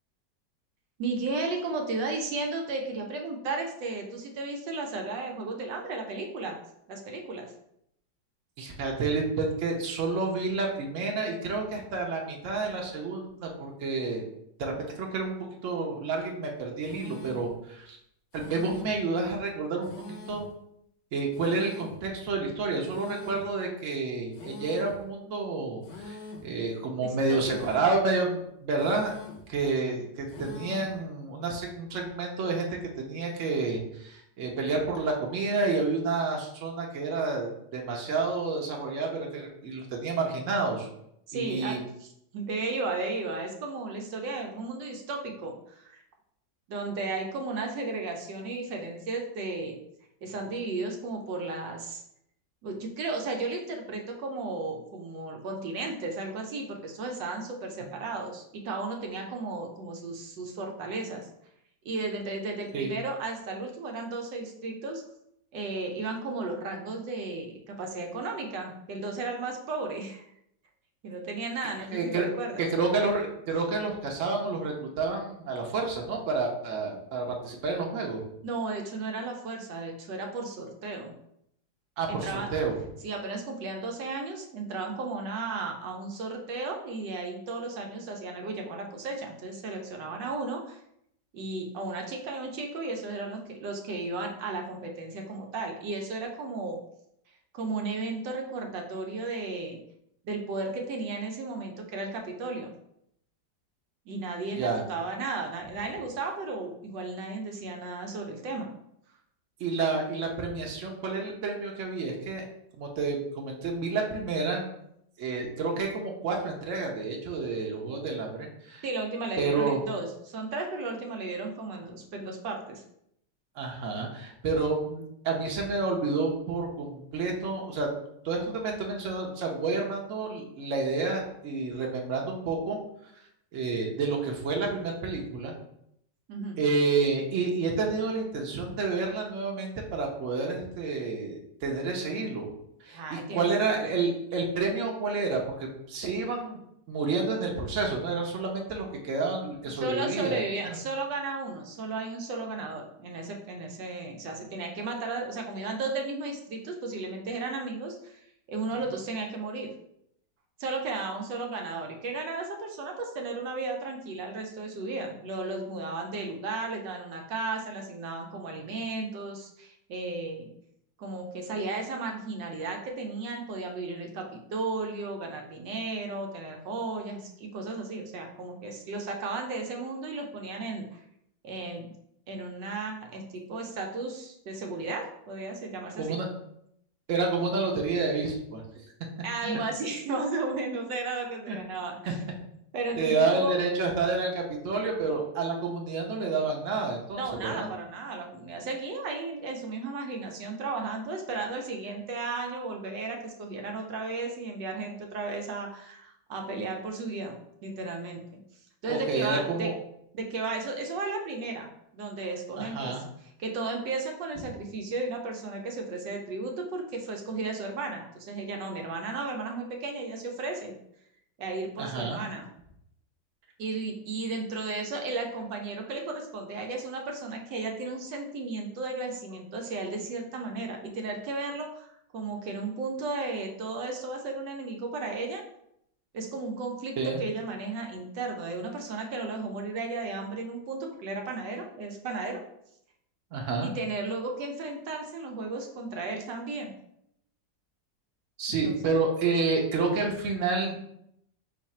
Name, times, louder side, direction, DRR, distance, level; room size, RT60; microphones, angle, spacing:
voice 1, 1.0-6.6 6.9-7.5 27.0-27.7 41.3-46.0 46.7-49.8 50.2-52.0 52.6-61.3 61.8-65.0 65.5-70.3 71.0-72.7 78.4-81.1 82.1-82.5 83.0-90.8 91.3-96.8 97.5-99.8 100.2-102.7 104.1-108.7 118.8-122.8 136.3-136.6 142.9-143.5 149.7-159.7 160.6-170.5 171.0-174.3 174.5-181.0 181.4-181.9 182.3-186.2 189.2-192.2 192.7-193.5 197.2-207.4 207.6-208.2 208.8-209.7 210.1-213.0 213.4-220.8 221.4-222.5 223.6-235.4 236.1-242.4 243.6-246.7 248.6-248.7, right 3 dB, 80° right, 2 dB, 1.3 m, -34 dB
voice 2, 8.6-14.2 14.6-15.4 15.6-18.0 18.3-20.5 21.1-26.2 26.4-29.1 29.5-32.7 33.0-40.9 41.3-41.8 62.7-62.9 71.9-72.2 72.6-78.2 82.0-82.8 104.6-104.8 109.6-112.4 112.8-114.6 115.2-118.8 119.4-119.8 123.6-127.9 128.2-132.8 133.5-135.5 136.6-142.5 142.8-146.6 146.9-150.8 186.0-186.3 187.1-188.6 189.4-189.6 191.5-191.6 192.1-192.2 192.9-197.7 208.9-209.7 212.6-213.1 221.8-222.2 237.0-237.2 243.3-243.7 248.4-250.8, right 4 dB, 55° right, 0 dB, 1.0 m, -29 dB
sound 1, 16.8-17.5 18.3-19.1 19.8-20.6 21.3-22.0 22.8-23.5 24.3-25.0 25.8-26.5 27.3-28.0 28.8-29.5 30.3-31.0, left 3 dB, 80° left, 1.3 m, -43 dB
4.7 x 2.4 x 4.2 m, 0.74 s
omnidirectional pair, 1.9 m